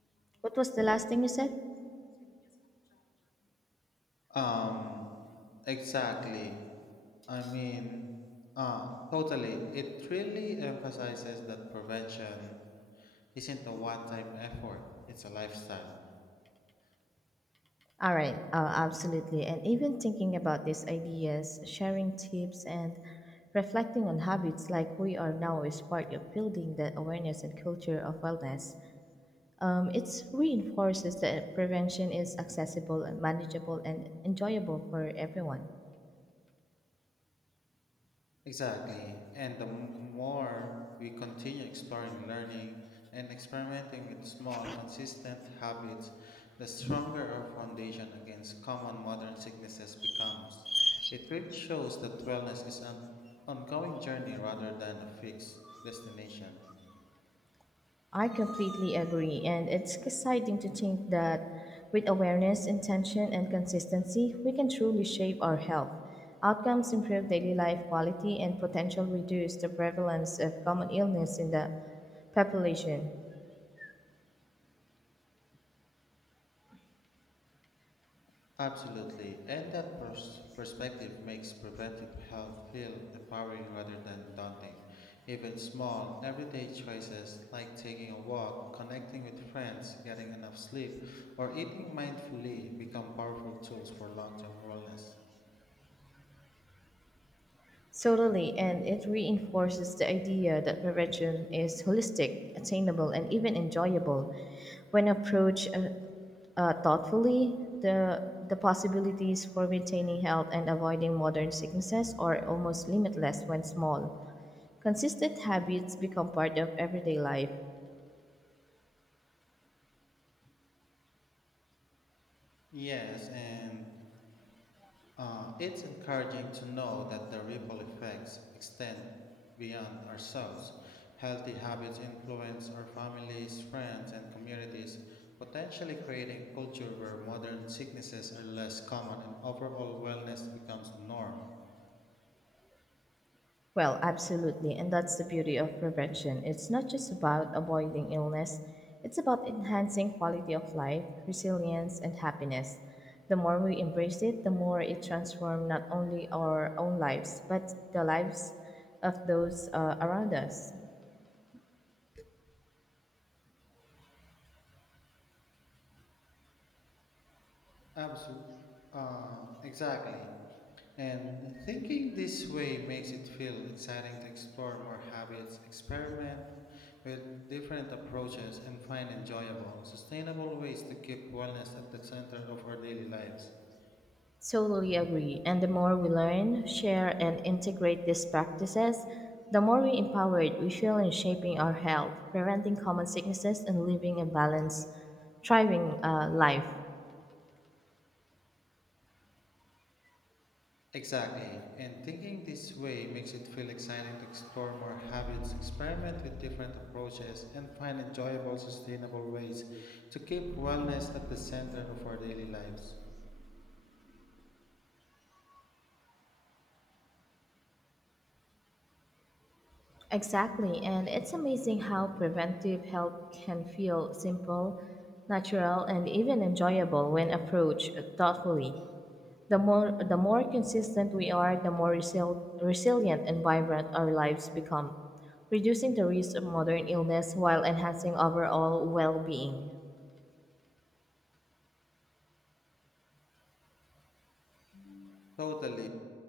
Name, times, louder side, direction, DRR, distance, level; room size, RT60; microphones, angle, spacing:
voice 1, 0.5-1.5 18.0-23.1 23.5-28.9 29.6-35.7 44.6-44.8 46.8-47.0 50.0-50.4 50.7-51.1 55.6-55.9 58.1-65.9 66.4-71.7 72.3-73.1 73.8-73.9 97.9-105.9 106.6-107.5 107.8-114.1 114.8-117.5 143.8-148.6 149.0-152.7 153.0-157.6 157.9-158.4 159.0-160.6 184.4-189.2 189.5-194.8 195.4-196.7 209.6-209.8 220.1-224.7 225.3-228.7 229.5-234.9 235.5-239.7, equal, ahead, 10 dB, 0.5 m, -31 dB
voice 2, 4.3-5.1 5.6-6.6 7.3-8.1 8.6-12.6 13.0-14.8 15.1-16.0 38.5-40.7 41.0-50.6 51.3-53.0 53.5-56.6 78.6-95.1 122.7-123.9 125.2-129.1 129.6-135.3 135.5-141.4 167.9-168.4 168.9-170.3 170.8-176.4 176.7-183.5 200.9-212.9 244.7-245.9, left 4 dB, 55° left, 6 dB, 0.9 m, -40 dB
sound 1, 203.4-206.7 207.2-207.7 210.3-214.4, equal, 40° right, 1.7 m, -45 dB
9.9 x 3.9 x 7.3 m, 2.2 s
supercardioid pair, 50°, 18 cm